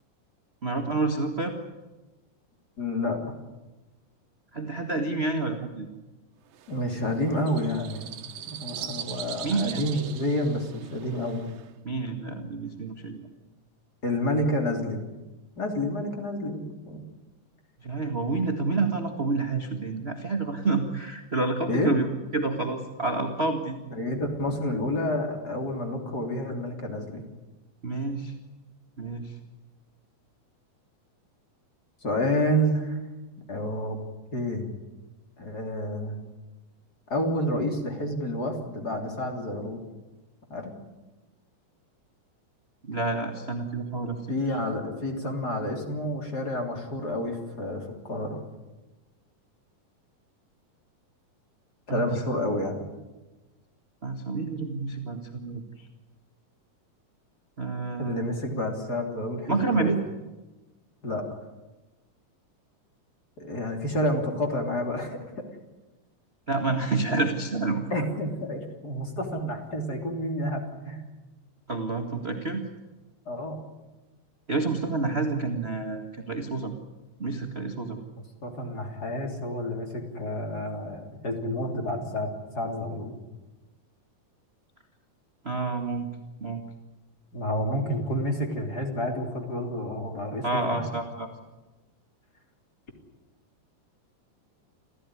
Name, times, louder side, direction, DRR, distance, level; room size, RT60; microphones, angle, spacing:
voice 1, 0.6-1.5 4.5-5.9 9.4-10.0 11.8-13.3 17.8-22.1 22.3-23.8 27.8-28.3 29.0-29.3 42.8-44.2 51.9-52.1 54.0-55.6 57.6-58.3 59.5-60.0 66.5-67.8 71.7-72.6 74.5-76.7 77.2-78.0 85.4-86.1 86.4-86.6 90.4-91.3, right 3 dB, 25° right, 4 dB, 1.5 m, -28 dB
voice 2, 2.8-3.2 6.7-8.1 8.5-11.4 14.0-15.0 15.6-17.0 21.7-21.9 23.9-27.2 32.0-33.0 33.5-34.0 34.3-34.7 35.4-36.2 37.1-39.8 40.5-40.7 44.3-48.4 51.9-52.9 58.0-59.9 61.0-61.2 63.4-65.2 67.9-71.0 73.3-73.6 78.4-83.1 87.3-90.9, left 1 dB, 30° left, 3 dB, 3.4 m, -29 dB
sound 1, 6.5-11.7, right 11 dB, 90° right, 2.9 m, -41 dB
27.5 x 15.5 x 9.9 m, 1.1 s
omnidirectional pair, 3.8 m